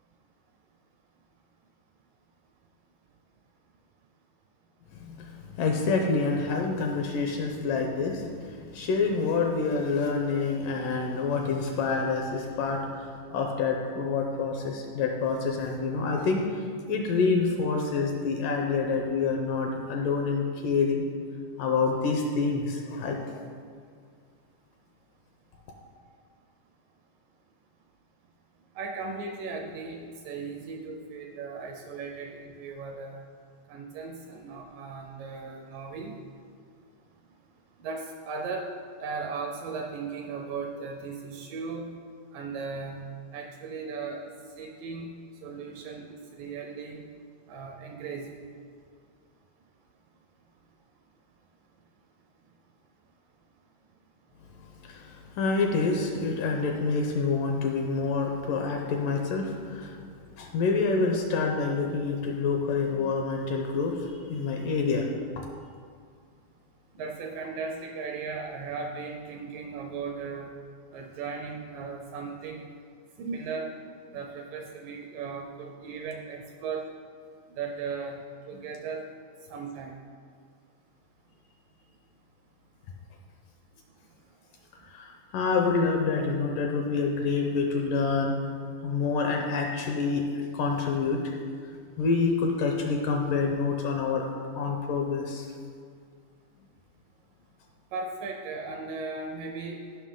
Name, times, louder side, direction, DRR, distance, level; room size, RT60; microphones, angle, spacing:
voice 1, 5.0-21.0 21.6-23.2 54.8-60.0 60.4-65.1 65.4-65.5 84.8-88.4 88.8-90.3 90.5-91.4 92.0-94.2 94.5-95.5, left 4 dB, 75° left, 2 dB, 2.1 m, -27 dB
voice 2, 28.8-33.2 33.7-36.2 37.8-38.7 39.0-41.9 42.3-44.3 44.6-45.1 45.4-47.0 47.5-48.3 67.0-70.5 70.9-72.7 73.2-73.7 74.1-76.9 77.5-79.0 79.5-79.9 97.9-99.8, right 4 dB, 80° right, 3 dB, 2.1 m, -37 dB
14.5 x 5.9 x 3.8 m, 2.1 s
omnidirectional pair, 4.3 m